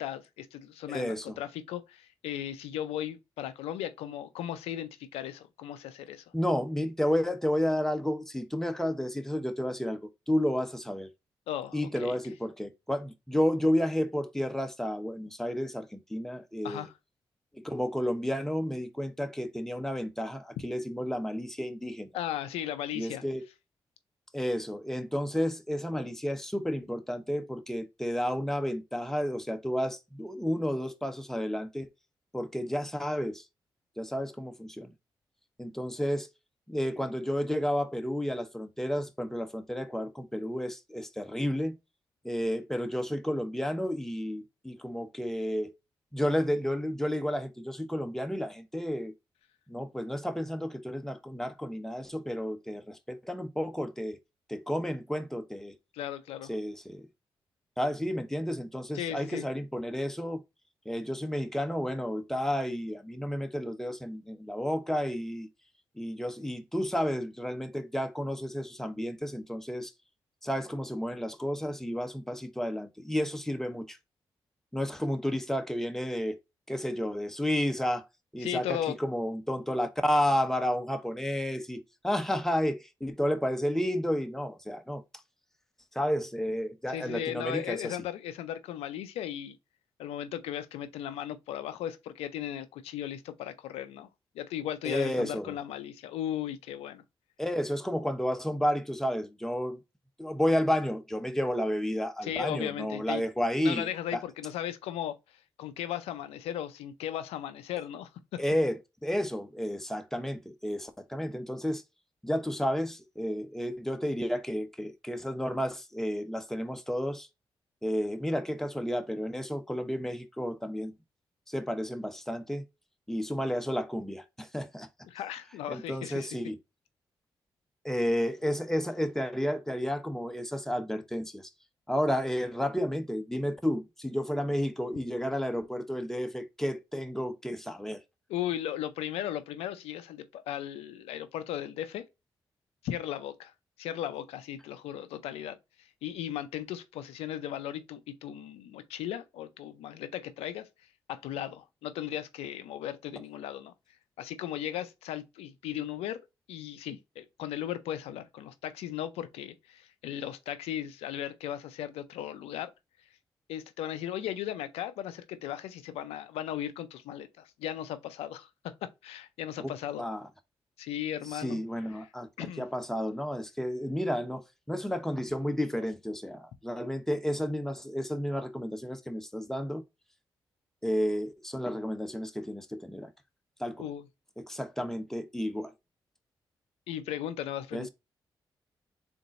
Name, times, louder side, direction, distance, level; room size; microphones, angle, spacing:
voice 1, 0.0-6.2 11.5-12.2 16.6-16.9 22.1-23.2 55.9-56.5 58.9-59.4 78.4-79.0 86.9-89.6 90.0-94.1 94.3-97.0 102.2-103.2 103.6-105.1 105.6-108.4 125.0-126.3 138.3-142.0 142.8-143.5 143.8-150.7 151.1-153.7 154.2-156.2 156.5-162.7 163.5-170.0 170.8-171.6 172.4-172.6 183.8-184.1 186.9-187.9, left 11 dB, 90° left, 0.4 m, -36 dB
voice 2, 0.9-1.4 6.3-11.1 11.7-16.9 17.5-22.1 22.9-23.5 24.3-31.9 32.3-33.4 34.0-34.9 35.6-36.3 36.7-41.8 42.2-45.7 46.1-49.1 49.7-54.2 54.5-55.8 56.5-57.1 57.8-60.4 60.8-65.5 66.0-69.9 70.4-74.0 74.7-76.4 76.7-78.1 78.3-85.0 85.9-88.0 94.8-95.6 97.4-99.8 100.2-104.2 108.4-111.8 112.2-117.3 117.8-120.9 121.5-122.7 123.1-124.9 125.7-126.6 127.8-131.5 131.9-138.0 169.6-170.3 171.3-179.8 180.8-183.1 183.6-183.9 184.4-185.7 187.7-187.9, equal, 5° left, 0.9 m, -31 dB
3.7 x 2.6 x 4.0 m
supercardioid pair, 45°, 10 cm